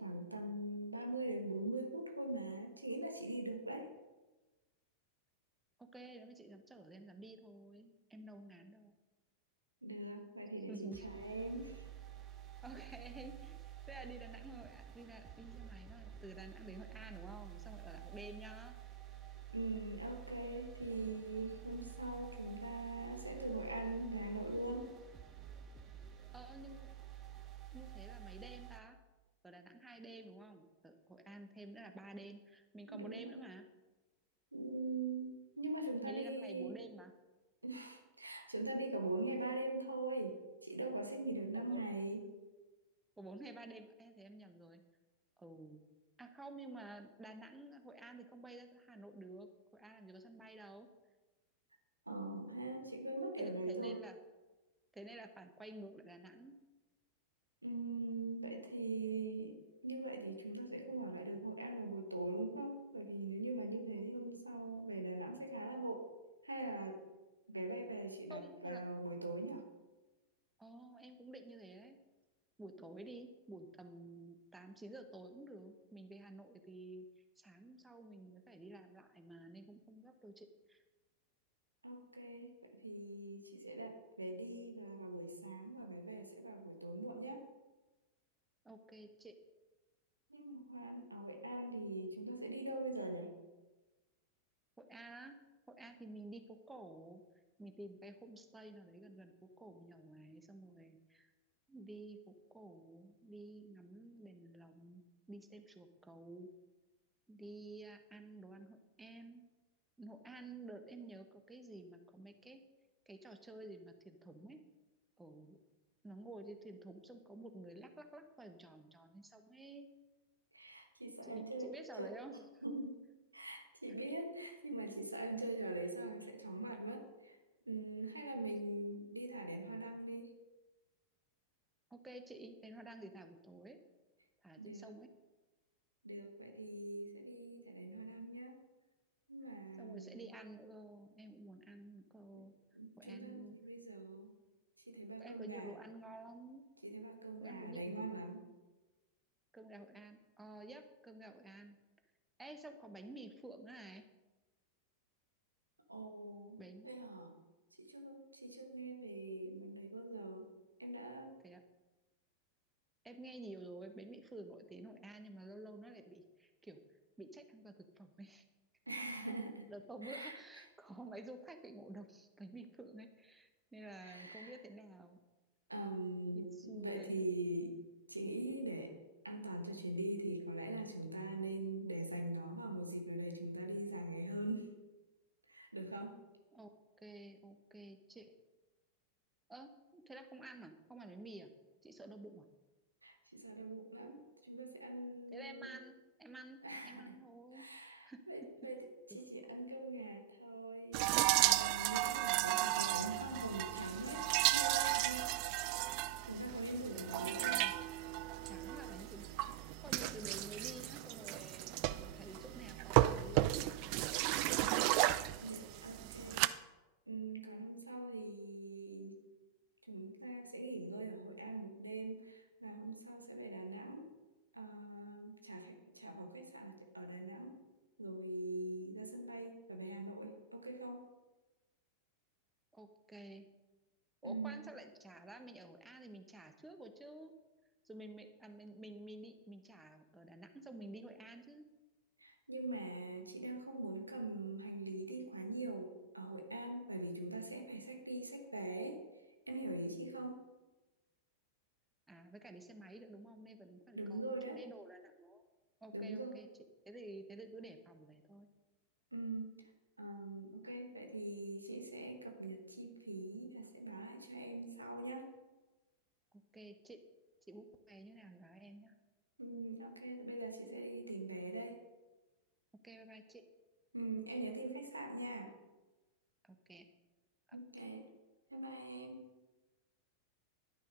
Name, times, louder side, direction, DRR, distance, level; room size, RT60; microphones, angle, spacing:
voice 1, 0.0-3.9 9.8-11.9 19.5-24.9 32.9-33.4 34.5-36.7 37.6-42.2 52.1-54.0 57.6-66.1 66.4-67.1 67.5-69.6 81.8-87.5 90.3-93.3 120.5-122.1 122.6-123.0 123.3-127.4 127.7-130.3 134.6-134.9 136.0-138.6 139.3-140.3 142.7-144.3 144.9-145.7 146.8-148.4 155.9-157.4 157.8-160.5 160.8-161.3 168.9-169.7 170.0-170.4 174.0-174.6 175.7-177.8 178.1-178.9 179.2-184.7 185.5-186.2 193.0-195.7 196.6-197.2 197.5-198.9 199.1-201.1 201.3-204.2 204.5-205.3 206.3-207.6 215.1-216.5 217.1-219.2 219.9-224.1 224.5-227.6 228.0-231.0 234.2-234.7 242.2-249.0 249.5-250.4 253.9-254.6 255.9-256.4 259.1-259.5 260.0-265.3 269.4-271.8 273.9-275.5 277.5-278.1 278.5-279.3, right 2 dB, 85° right, 6 dB, 1.3 m, -43 dB
voice 2, 5.8-8.9 10.7-11.1 12.6-13.6 13.9-18.7 26.3-26.9 27.7-29.0 29.4-33.7 36.0-37.1 41.5-41.8 43.2-44.8 45.4-45.8 46.2-50.9 53.4-54.2 54.9-56.6 68.3-68.8 70.6-72.0 72.6-77.0 77.4-80.8 88.6-89.4 94.8-95.4 95.7-97.2 97.6-101.3 101.7-105.0 105.3-106.5 107.3-109.4 110.0-112.6 113.1-114.6 115.2-115.6 116.0-119.9 121.2-122.4 123.9-124.0 131.9-133.8 134.4-135.1 139.8-142.6 143.0-143.7 145.2-146.6 147.4-148.2 149.5-151.8 152.4-154.0 156.6-156.9 161.4-161.6 163.0-166.8 167.2-168.4 169.7-175.2 176.3-177.2 186.5-186.7 187.0-188.3 189.5-191.5 191.8-192.5 195.3-197.6 198.0-198.5 199.1-199.2 202.1-203.2 206.9-207.7 208.4-209.3 209.8-214.5 232.7-233.5 234.2-237.3 237.8-241.6 252.1-255.4 255.8-256.5 256.9-258.5 266.3-267.0 267.5-268.9 272.8-273.4 276.4-276.9 277.5-277.9, right 2 dB, 10° right, 7 dB, 1.2 m, -52 dB
sound 1, 10.9-28.8, right 11 dB, 30° right, 1.4 m, -51 dB
sound 2, 200.9-216.5, right 17 dB, 45° right, 0.4 m, -34 dB
11.5 x 9.8 x 5.2 m, 1.1 s
figure-of-eight pair, 90°, 0 cm